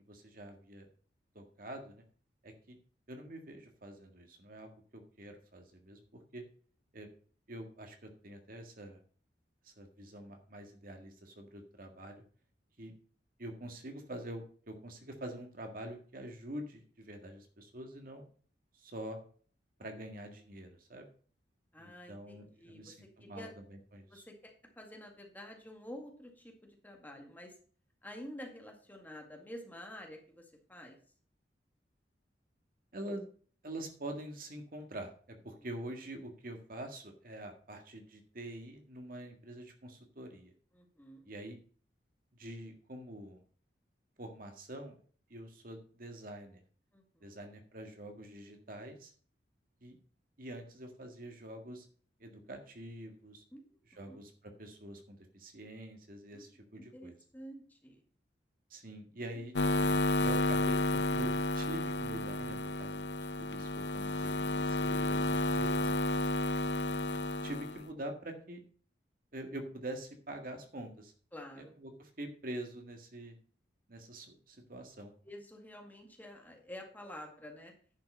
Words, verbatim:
que você já havia tocado, né, é que eu não me vejo fazendo isso, não é algo que eu quero fazer mesmo, porque, eh, eu acho que eu tenho até essa essa visão ma mais idealista sobre o trabalho, que eu consigo fazer o que eu consiga fazer um trabalho que ajude de verdade as pessoas e não só para ganhar dinheiro, sabe. Ah, Então eu entendi. me Você sinto mal queria também com isso. você quer fazer, na verdade, um outro tipo de trabalho, mas ainda relacionado à mesma área que você faz? Ela elas podem se encontrar, é porque hoje o que eu faço é a parte de T I numa empresa de consultoria. Uhum. E aí, de como formação, eu sou designer, Uhum. designer para jogos digitais, e e antes eu fazia jogos educativos, Uhum. jogos para pessoas com deficiências e esse tipo de coisa. Interessante. Sim, e aí eu acabei quando tive que mudar, né, por causa de tudo isso que eu comentei com você da empresa, tive que mudar para que eu eu pudesse pagar as contas. E Claro. acabou que eu fiquei preso nesse nessa su situação. Isso realmente é a é a palavra, né.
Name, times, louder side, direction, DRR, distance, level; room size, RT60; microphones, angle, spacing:
voice 1, 0.1-0.9 1.4-2.0 2.4-2.8 3.1-6.0 6.3-6.4 6.9-7.1 7.5-9.0 9.6-12.2 12.8-12.9 13.4-18.2 18.7-19.2 19.8-21.1 21.8-24.2 32.9-33.2 33.6-40.5 41.3-41.6 42.3-43.4 44.2-44.9 45.3-46.6 47.2-49.1 49.8-50.0 50.4-51.9 52.2-53.4 54.0-57.2 58.7-59.5 60.2-63.0 63.4-65.9 67.4-68.6 69.3-71.1 71.8-73.4 73.9-75.1, right 1 dB, 50° right, 4 dB, 1.8 m, -45 dB
voice 2, 21.7-23.5 24.1-27.6 28.0-31.0 33.1-33.2 35.6-35.7 40.7-41.3 46.9-47.4 53.5-54.2 56.3-56.6 56.9-58.0 59.2-59.4 71.3-71.7 75.2-77.7, left 1 dB, 10° left, 2 dB, 2.0 m, -49 dB
sound 1, 59.6-67.8, left 2 dB, 70° left, 0.7 m, -31 dB
10.5 x 5.9 x 5.5 m, 0.44 s
head